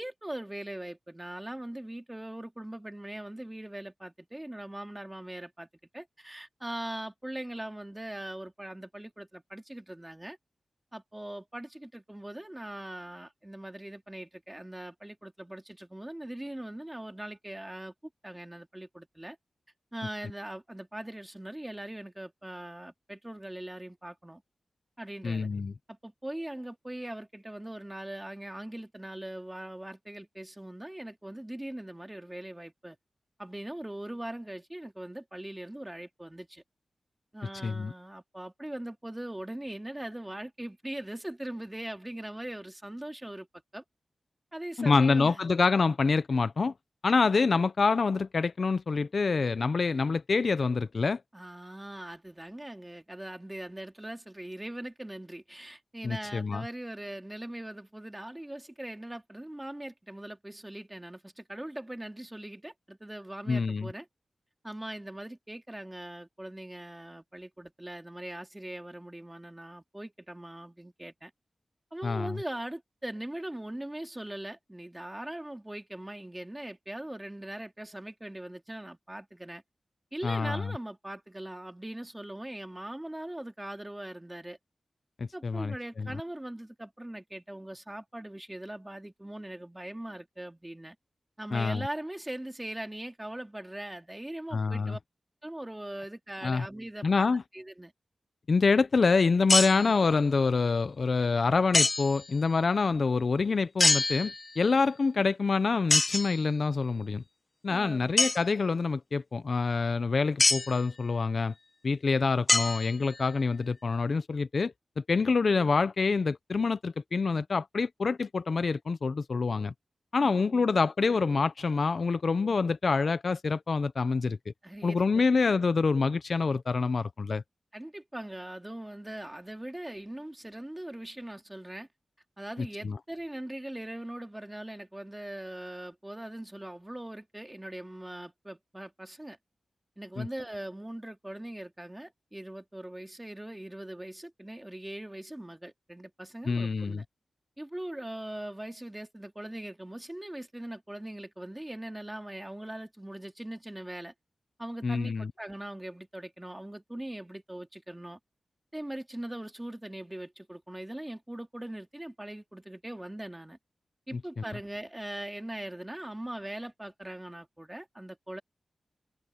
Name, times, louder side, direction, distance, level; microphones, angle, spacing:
voice 1, 0.0-5.7 5.9-10.4 10.9-17.9 18.2-19.4 19.9-24.4 25.0-25.5 25.9-33.0 33.4-36.6 37.3-43.5 43.7-43.8 44.5-45.4 51.3-64.1 64.6-71.3 71.9-79.6 80.1-84.6 85.3-91.0 91.4-95.0 95.4-97.9 107.7-108.2 120.2-120.7 124.6-125.2 127.7-131.9 132.4-139.4 140.0-147.0 147.6-154.1 154.6-158.2 158.7-163.6 164.1-168.4, right 1 dB, 15° right, 2.6 m, -41 dB
voice 2, 25.2-25.7 37.6-37.9 44.8-46.7 47.0-51.2 56.0-56.6 63.5-63.9 72.0-72.4 80.2-80.7 85.2-86.1 91.5-91.9 94.5-95.0 96.4-96.7 97.0-97.4 98.5-107.2 107.6-111.5 111.8-119.7 120.1-124.4 124.8-127.4 132.8-133.0 140.2-140.3 146.5-147.0 154.8-155.3, left 4 dB, 65° left, 0.7 m, -26 dB
sound 1, 99.5-100.0 101.7-102.3 103.8-104.7 105.9-106.4 108.2-108.4 110.4-110.8 112.5-113.3, left 2 dB, 40° left, 1.2 m, -25 dB
wide cardioid pair, 75°, 0 cm